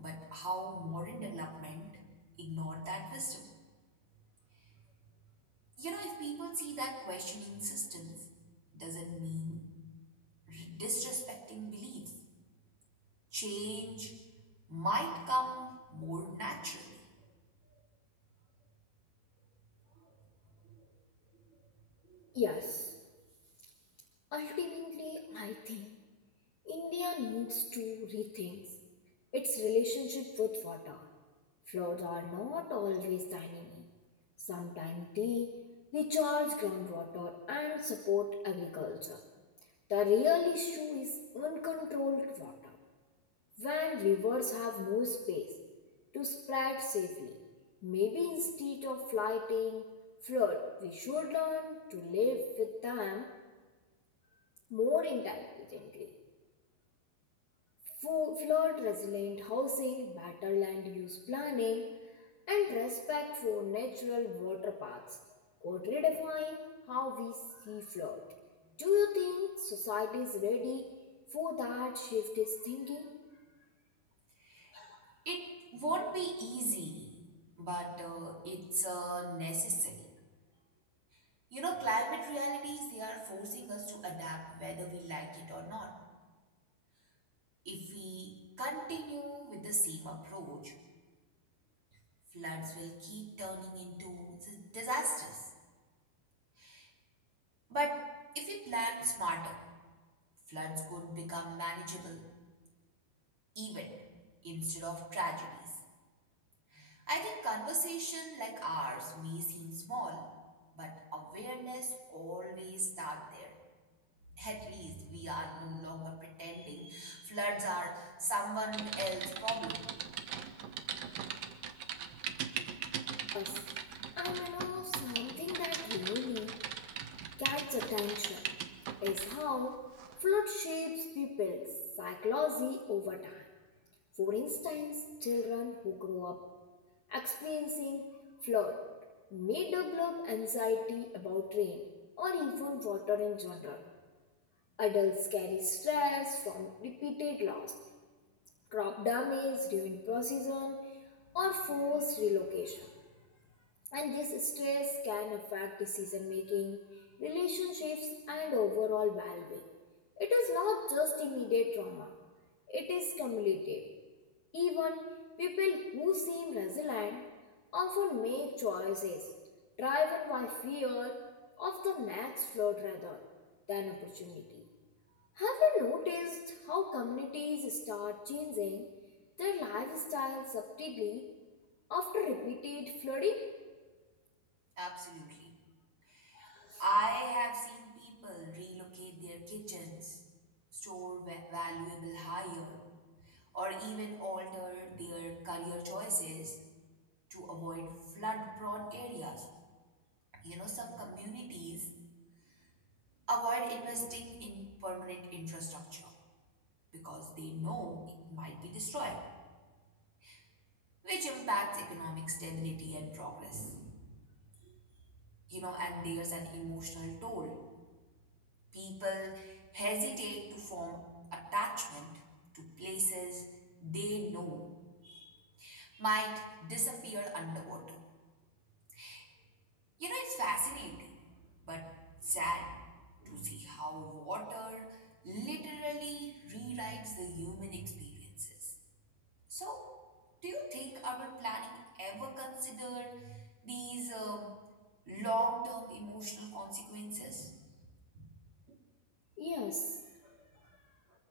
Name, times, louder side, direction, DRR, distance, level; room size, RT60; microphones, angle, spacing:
voice 1, 0.0-2.0 2.4-3.5 5.8-8.2 8.7-9.7 10.5-12.1 13.3-14.1 14.7-17.0 20.0-20.1 20.8-20.9 22.1-22.2 74.4-74.7 75.3-77.1 77.6-80.1 81.5-86.0 87.7-90.7 92.3-95.4 96.6-96.9 97.7-98.1 98.3-99.6 100.5-102.2 103.6-104.0 104.4-105.7 106.7-110.3 110.7-113.5 114.4-119.8 184.8-185.5 186.1-186.4 186.8-190.2 190.8-192.8 193.3-196.6 197.3-199.5 200.4-201.9 203.3-206.1 206.9-209.3 210.2-210.4 211.0-214.0 215.5-217.6 218.7-221.0 221.3-222.2 222.5-223.5 223.8-224.7 225.0-228.0 228.9-229.3 230.0-231.1 231.6-231.9 232.2-232.7 233.2-238.7 239.5-239.9 240.4-244.6 245.1-247.5 250.2-250.4, right 1 dB, 30° right, -1 dB, 4.0 m, -39 dB
voice 2, 22.3-22.9 24.3-25.9 26.6-28.6 29.3-31.1 31.7-33.8 34.5-35.5 35.9-39.2 39.9-42.8 43.6-45.5 46.1-47.4 47.8-49.8 50.2-53.3 54.7-56.1 58.0-65.2 65.6-68.2 68.8-70.9 71.3-73.1 74.7-75.0 123.3-123.5 123.9-126.5 127.4-128.5 129.0-129.8 130.2-131.6 132.0-133.5 134.2-136.4 137.1-138.1 138.4-138.8 139.3-141.8 142.2-143.8 144.8-147.8 148.7-151.0 151.3-153.0 153.9-159.6 160.2-162.1 162.7-163.8 164.5-165.0 165.4-167.2 167.7-169.3 169.8-171.2 171.6-173.2 173.7-174.6 175.4-178.8 179.4-181.2 181.9-183.4 186.3-186.8 249.4-250.0, left 5 dB, 55° left, 0 dB, 2.3 m, -34 dB
Typing, 118.7-129.4 130.0-130.2, right 8 dB, 65° right, 2.4 m, -40 dB
27.0 x 22.5 x 6.2 m, 1.4 s
omnidirectional pair, 5.4 m